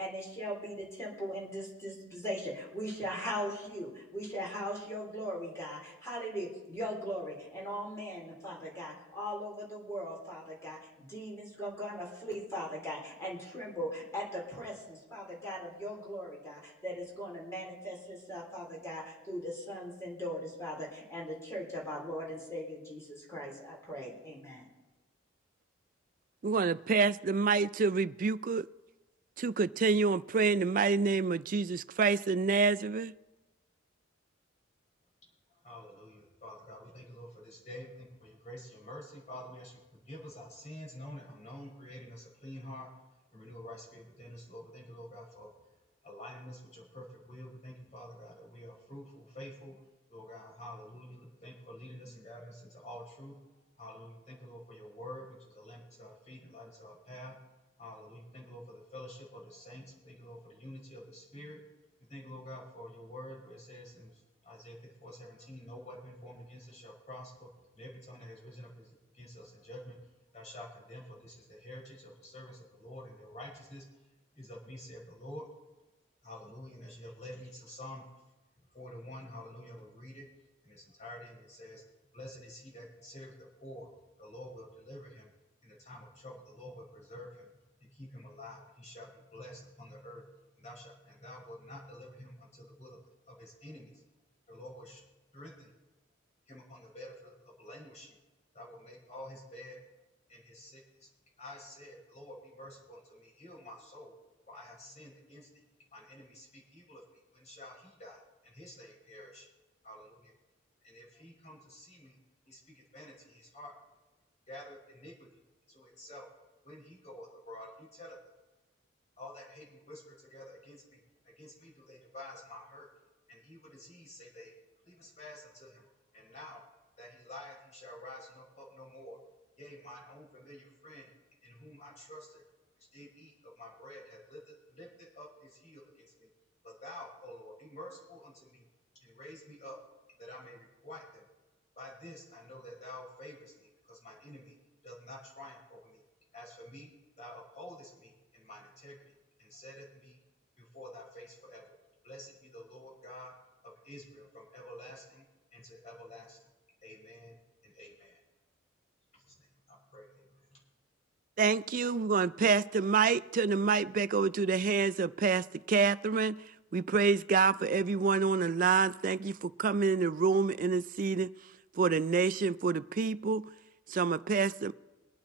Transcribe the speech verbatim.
and it shall be the temple in this dispensation. We shall house you. We shall house your glory, God. Hallelujah. Your glory. And all men, Father God, all over the world, Father God, demons are going to flee, Father God, and tremble at the presence, Father God, of your glory, God, that is going to manifest itself, Father God, through the sons and daughters, Father, and the church of our Lord and Savior Jesus Christ. I pray. Amen. We're going to pass the mic to Rebuker to continue on praying in the mighty name of Jesus Christ of Nazareth. Hallelujah. Father God, we thank you, Lord, for this day. We thank you for your grace and your mercy. Father, we ask you to forgive us our sins, known and unknown, creating us a clean heart and renew a right spirit within us, Lord. We thank you, Lord God, for aligning us with your perfect will. We thank you, Father God, that we are fruitful, faithful, Lord God. Hallelujah. Thank you for leading us and guiding us into all truth. Hallelujah. Thank you, Lord, for your word, which is a lamp to our feet and light to our path. Hallelujah. Thank you, Lord, for the fellowship of the saints. Thank you, Lord, for the unity of the Spirit. We thank you, Lord God, for your word, where it says in Isaiah fifty-four seventeen, no weapon formed against us shall prosper, and every tongue that has risen up against us in judgment thou shalt condemn, for this is the heritage of the servants of the Lord, and their righteousness is of me, saith the Lord. Hallelujah. And as you have led me to Psalm forty-one, hallelujah, I will read it in its entirety, and it says, blessed is he that considereth the poor, the Lord will deliver him. In the time of trouble, the Lord will preserve him and keep him alive. He shall be blessed upon the earth, and thou shalt, and thou wilt not deliver him unto the will of his enemies. The Lord will strengthen him upon the bed of languishing. Thou wilt make all his bed in his sickness. I said, Lord, be merciful unto me, heal my soul, for I have sinned against thee. Mine enemies speak evil of me. When shall he die, and his name perish? Hallelujah. And if he come to see me, he speaketh vanity. His heart gathereth iniquity to itself. When he goeth abroad, he telleth them. All that hate me whisper together against me. Against me do they devise my hurt. And evil disease, say they, cleaveth fast unto him. And now that he lieth, he shall rise up no more. Yea, mine own familiar friend, in whom I trusted, which did eat of my bread, hath lifted, lifted up his heel against me. But thou, O Lord, be merciful unto me, and raise me up, that I may requite them. By this I know that thou favorest me, because my enemy doth not triumph over me. As for me, thou upholdest me in mine integrity, and setteth me before thy face forever. Blessed be the Lord God of Israel from everlasting and to everlasting. Amen and amen. In Jesus' name I pray. Amen. Thank you. We're going to pass the mic, turn the mic back over to the hands of Pastor Catherine. We praise God for everyone on the line. Thank you for coming in the room and interceding for the nation, for the people. So I'm going to pass the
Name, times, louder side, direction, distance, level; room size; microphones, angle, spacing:
voice 1, 0.0-24.7, equal, 15° left, 3.8 m, -39 dB
voice 2, 26.4-28.7 29.4-33.1 161.4-166.4 166.7-171.3 171.7-173.4 173.9-174.7, right 4 dB, 40° right, 0.4 m, -27 dB
voice 3, 35.5-42.9 43.3-45.5 46.0-49.8 50.1-57.4 57.8-61.7 62.0-70.0 70.3-73.8 74.3-75.5 76.2-78.1 78.7-80.3 80.6-81.8 82.1-83.9 84.2-85.3 85.6-90.3 90.6-94.0 94.5-95.0 95.3-95.7 96.5-98.2 98.5-99.8 100.3-101.1 101.4-104.1 104.5-105.6 105.9-109.5 109.8-110.3 110.8-112.2 112.5-113.7 114.5-115.3 115.7-116.3 116.6-118.2 119.2-122.9 123.3-124.5 124.8-126.7 127.0-129.2 129.6-131.1 131.4-132.4 132.9-136.3 136.6-138.6 139.0-139.8 140.2-141.2 141.8-144.6 144.8-146.0 146.3-146.9 147.2-150.2 150.6-151.6 152.0-153.4 153.6-155.2 155.5-156.4 156.8-157.4 157.6-158.2 159.1-160.6, left 1 dB, 35° left, 5.4 m, -49 dB
24.0 x 8.8 x 4.2 m
head